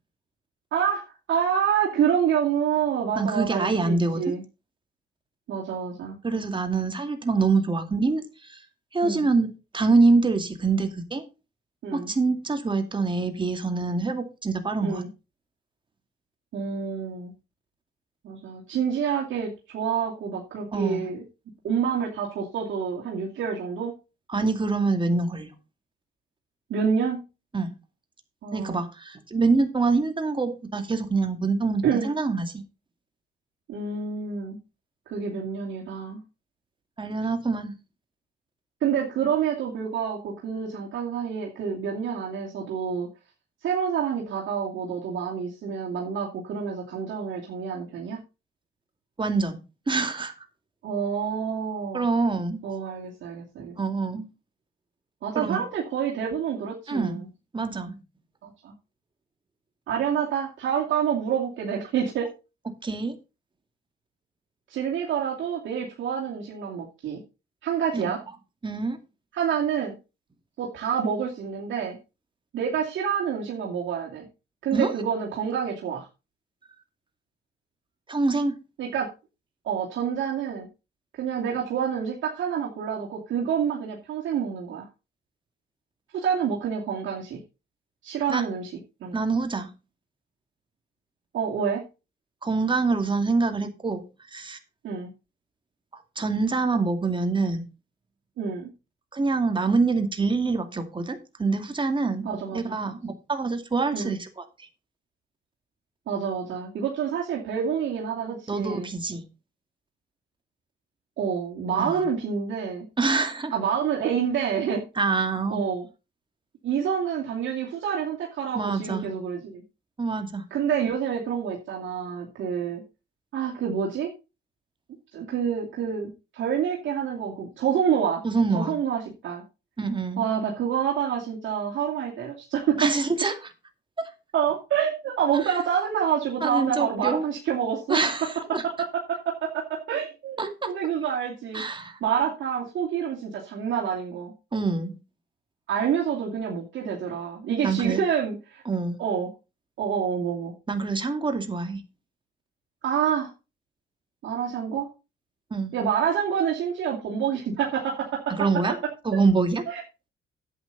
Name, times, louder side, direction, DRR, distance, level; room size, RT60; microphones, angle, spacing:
voice 1, 0.7-1.0 1.3-4.4 5.5-6.1 9.0-9.2 11.8-12.1 14.8-15.1 16.5-17.3 18.2-21.2 21.6-23.9 26.7-27.2 28.4-28.8 31.8-32.1 33.7-34.6 35.1-36.2 38.8-43.1 43.6-48.2 50.8-52.0 52.6-53.7 55.2-57.3 58.4-58.7 59.9-62.3 64.7-67.2 67.6-68.2 69.3-69.9 70.6-72.0 72.5-74.3 74.6-76.1 78.8-79.1 79.6-80.7 81.1-84.9 86.1-87.4 88.0-88.7 89.0-89.2 91.3-91.8 94.8-95.1 98.4-98.7 102.2-102.8 103.9-104.1 106.1-108.9 111.2-112.9 113.5-114.8 115.5-115.9 116.6-119.6 120.5-122.8 123.3-124.1 125.1-128.2 128.5-129.4 130.2-132.9 134.3-138.0 138.6-141.6 142.0-144.3 145.7-148.6 149.0-149.3 149.8-150.5 152.8-153.3 154.2-154.9 155.7-158.4 159.7-159.8, right 7 dB, 75° right, -2 dB, 2.5 m, -27 dB
voice 2, 3.2-4.2 6.2-8.6 8.9-11.3 11.9-15.0 20.7-21.1 24.3-25.5 27.5-27.7 28.5-32.6 37.0-37.7 49.2-49.6 49.9-50.5 51.9-52.6 53.8-54.3 55.3-55.6 56.9-57.2 57.5-58.0 62.8-63.2 67.9-68.1 68.6-69.0 74.7-74.9 78.1-78.5 88.3-88.4 89.1-89.7 92.4-94.0 94.3-94.6 95.9-97.6 99.1-102.3 102.5-104.7 108.5-109.2 111.8-112.1 113.0-113.5 115.0-115.6 118.5-119.1 120.0-120.4 128.2-128.7 129.8-130.2 132.8-133.4 134.0-134.1 135.3-135.5 136.4-137.2 137.9-138.6 140.4-140.7 141.5-142.0 144.5-144.9 147.6-148.0 148.7-149.0 150.7-151.8 155.5-155.7 158.4-158.8 159.0-159.6, right 3 dB, 25° right, 6 dB, 2.3 m, -25 dB
11.0 x 8.4 x 4.0 m, 0.29 s
cardioid pair, 90°, 20 cm